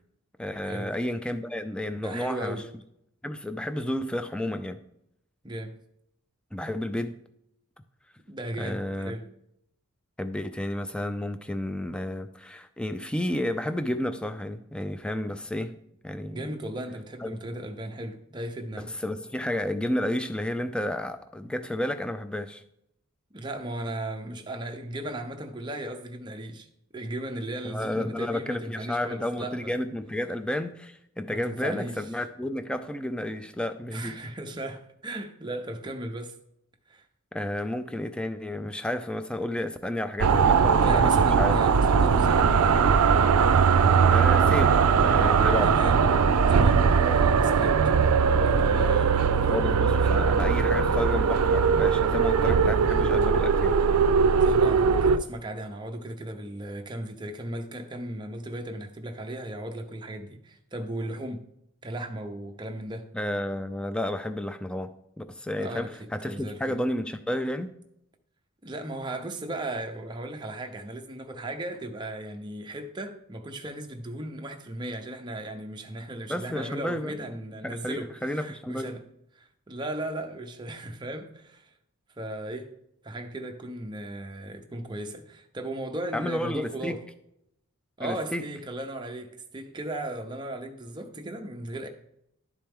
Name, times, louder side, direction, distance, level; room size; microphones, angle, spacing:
voice 1, 0.4-2.6 3.2-4.8 6.5-7.2 8.6-9.2 10.2-15.8 16.0-16.5 17.2-17.4 18.9-22.6 27.6-34.2 37.3-41.6 44.1-45.7 49.5-53.8 63.1-64.9 65.2-67.7 76.3-77.3 77.6-78.9 86.1-87.0 88.0-88.4, left 1 dB, 5° left, 0.3 m, -31 dB
voice 2, 2.0-2.7 5.4-5.8 8.3-9.3 16.3-18.9 23.3-26.7 26.9-29.7 31.3-32.1 33.9-36.4 36.9-37.0 40.8-42.9 45.6-46.1 46.5-47.9 48.2-49.8 54.4-61.5 61.8-63.1 65.6-66.8 68.6-79.0 79.4-81.7 82.2-82.8 83.0-87.0 88.0-91.9, right 1 dB, 20° right, 0.7 m, -36 dB
sound 1, 40.2-55.2, right 6 dB, 90° right, 0.4 m, -20 dB
11.0 x 4.5 x 3.5 m
head